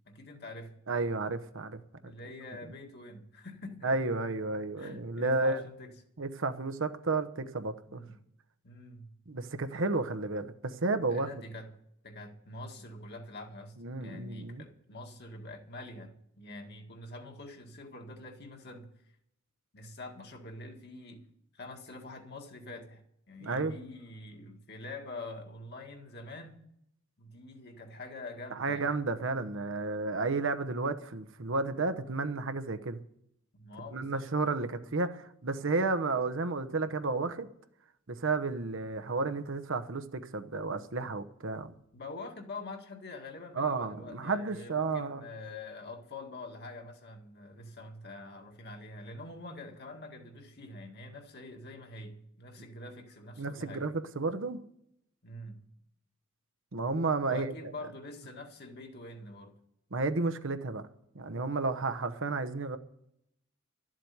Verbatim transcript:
اكيد انت عارفها. ايوه عارفها عارفها اللي عارفها. هي بي تو وين. ايوه ايوه ايوه ايوه ادفع لا. عشان تكسب. ادفع فلوس اكتر تكسب اكتر. امم. بس كانت حلوه خلي بالك، بس هي لا بوخت. دي كانت، دي كانت مصر كلها بتلعبها يا اسطى، يعني مم. كانت مصر بأكملها. يعني كنا ساعات بنخش السيرفر ده تلاقي فيه مثلا الساعة اتناشر بالليل في خمس آلاف واحد مصري فاتح. يعني ايوه. دي في لعبة اونلاين زمان، دي كانت حاجة جامدة حاجه يعني. جامده فعلا. آه، اي لعبه دلوقتي في, ال- في الوقت ده تتمنى حاجه زي كده. ما هو تتمنى بالظبط. الشهرة اللي كانت فيها، بس هي ما- زي ما قلت لك هي بواخد بسبب الحوار ان انت تدفع فلوس تكسب ده واسلحة وبتاع. بقى واخد بقى، وما عادش حد غالبا بيلعبها اه دلوقتي يعني، محدش غير ممكن اه. آه، اطفال بقى ولا حاجه مثلا آه، لسه متعرفين عليها، لانهم هم جا- كمان ما جددوش فيها. يعني هي نفس هي زي ما هي، نفس الجرافيكس بنفس نفس كل حاجه. الجرافيكس برضو. امم. ما هم ما هي واكيد برضو لسه نفس البي تو ان برضو. ما هي دي مشكلتها بقى، يعني هم لو ح- حرفيا عايزين يغيروا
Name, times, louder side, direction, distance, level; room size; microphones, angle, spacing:
voice 1, 0.1-0.8 2.0-3.9 4.8-5.9 7.9-8.2 8.6-9.1 11.1-11.7 12.0-18.9 19.7-21.3 21.5-23.0 23.3-26.6 27.2-29.0 33.5-34.3 35.6-35.8 41.9-53.9 55.2-55.6 57.3-59.6, left 2 dB, 50° left, 1.9 m, -45 dB
voice 2, 0.9-2.1 3.8-5.6 6.2-8.0 9.3-11.3 13.8-14.6 23.4-23.7 28.6-33.0 33.9-37.5 38.1-41.7 43.6-45.2 53.4-54.6 56.7-57.5 59.9-60.8 61.1-62.8, right 3 dB, 60° right, 0.9 m, -32 dB
13.0 x 7.6 x 9.4 m
head